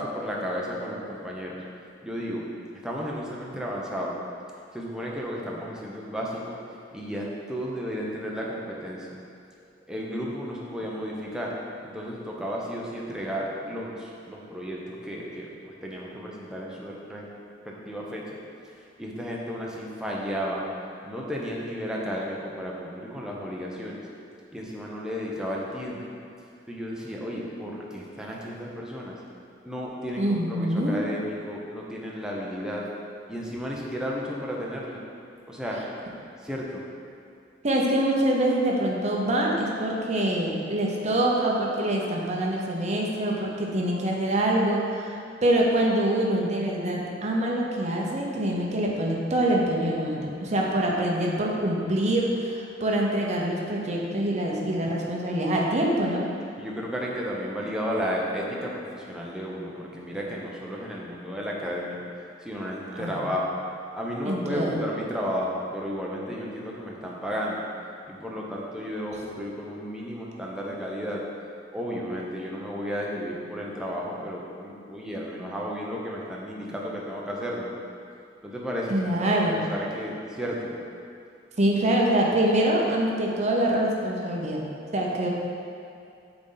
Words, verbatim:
por la cabeza con los compañeros. Yo digo, estamos en un semestre avanzado, se supone que lo que estamos haciendo es básico y ya todos deberían tener la competencia. El grupo no se podía modificar, entonces tocaba sí o sí entregar los, los proyectos que, que pues, teníamos que presentar en su respectiva fecha. Y esta gente aún así fallaba, no tenía el nivel académico para cumplir con las obligaciones y encima no le dedicaba el tiempo. Entonces yo decía, oye, ¿por qué están aquí estas personas? No tienen compromiso académico, no tienen la habilidad y encima ni siquiera luchan para tenerla. O sea, ¿cierto? Sí, es que muchas veces de pronto van es porque les toca, porque les están pagando el semestre o porque tienen que hacer algo, pero cuando uno de verdad ama lo que hace, créeme que le pone todo el empeño del mundo. O sea, por aprender, por cumplir, por entregar los proyectos y las, y las responsabilidades al tiempo, ¿no? Yo creo, Karen, que también va ligado a la ética profesional de uno, porque mira que no solo es en el mundo de la academia, sino en el trabajo. A mí no me puede gustar mi trabajo, pero igualmente yo entiendo que me están pagando y por lo tanto yo debo cumplir con un mínimo estándar de calidad. Obviamente yo no me voy a decidir por el trabajo, pero oye, al menos hago bien lo que me están indicando que tengo que hacer. ¿No te parece? Claro. ¿Sabes que es cierto? Sí, claro. O sea, primero, ante todo, la responsabilidad. O sea, que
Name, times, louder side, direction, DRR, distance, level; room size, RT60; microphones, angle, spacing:
voice 1, 0.0-1.6 2.0-2.4 2.7-4.2 4.7-6.6 6.9-9.1 9.9-11.5 11.8-17.3 17.6-18.4 18.6-20.6 21.0-24.1 24.5-26.1 26.7-29.2 29.6-32.9 33.3-35.0 35.5-35.8 36.4-36.8 56.6-62.0 62.4-63.6 63.9-67.6 68.1-71.2 71.7-77.7 78.4-80.8, equal, 5° right, -4 dB, 0.7 m, -33 dB
voice 2, 30.2-30.9 37.6-56.3 62.9-63.2 64.2-64.8 78.9-79.6 81.6-84.7 84.9-85.3, right 1 dB, 40° right, -2 dB, 0.8 m, -25 dB
6.8 x 4.1 x 3.9 m, 2.4 s
head